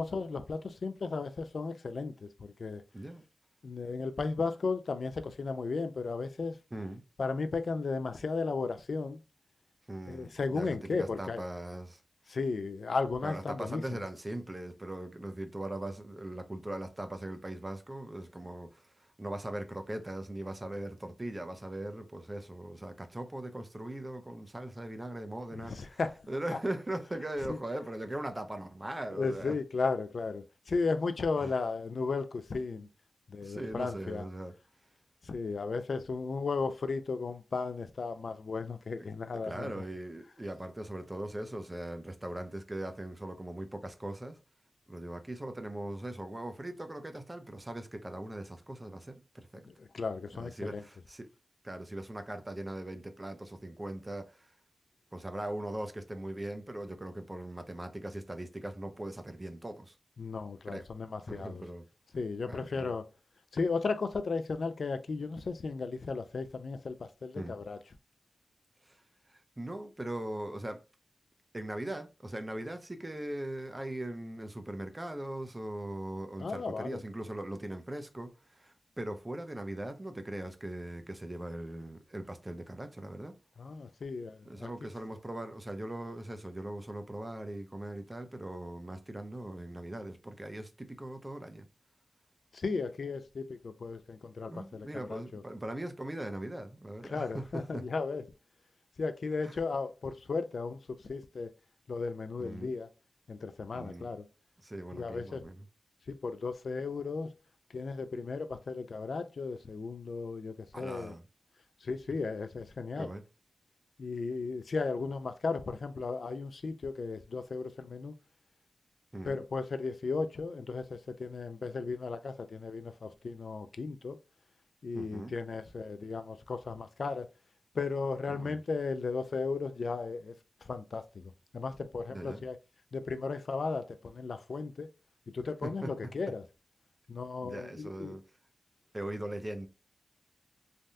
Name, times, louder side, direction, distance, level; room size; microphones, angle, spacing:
voice 1, 0.0-2.8 3.6-6.6 7.2-9.2 10.1-11.4 12.3-14.0 25.5-26.1 26.5-26.6 27.5-27.6 29.1-32.9 33.3-34.2 35.2-39.7 49.6-50.8 60.2-61.6 62.1-63.1 63.5-67.8 76.4-77.0 83.6-84.9 92.5-95.4 97.0-98.2 99.0-101.5 101.9-102.9 103.3-104.3 104.9-105.4 106.1-107.3 107.7-111.1 111.8-113.1 114.0-118.1 119.2-124.2 124.8-127.3 127.7-130.3 130.6-132.6 132.9-134.9 135.3-136.4 137.1-138.1, left 4 dB, 70° left, 0.4 m, -35 dB
voice 2, 6.7-7.0 9.9-12.0 13.2-26.0 26.3-29.5 31.4-31.5 33.4-34.6 39.0-39.1 39.3-44.4 44.9-49.6 50.3-51.3 51.6-54.5 55.1-59.9 60.7-60.8 61.3-61.9 62.5-62.9 67.3-67.6 68.9-69.0 69.3-70.8 71.5-83.3 84.4-91.7 94.5-97.9 99.4-99.6 102.4-102.7 103.7-104.1 104.6-105.7 110.7-111.2 113.0-113.2 119.1-119.4 124.9-125.4 128.3-128.6 132.1-132.4 135.6-135.9 137.4-138.2 138.9-139.7, right 1 dB, 20° right, 0.6 m, -40 dB
3.3 x 2.6 x 2.2 m
wide cardioid pair, 70°, 0 cm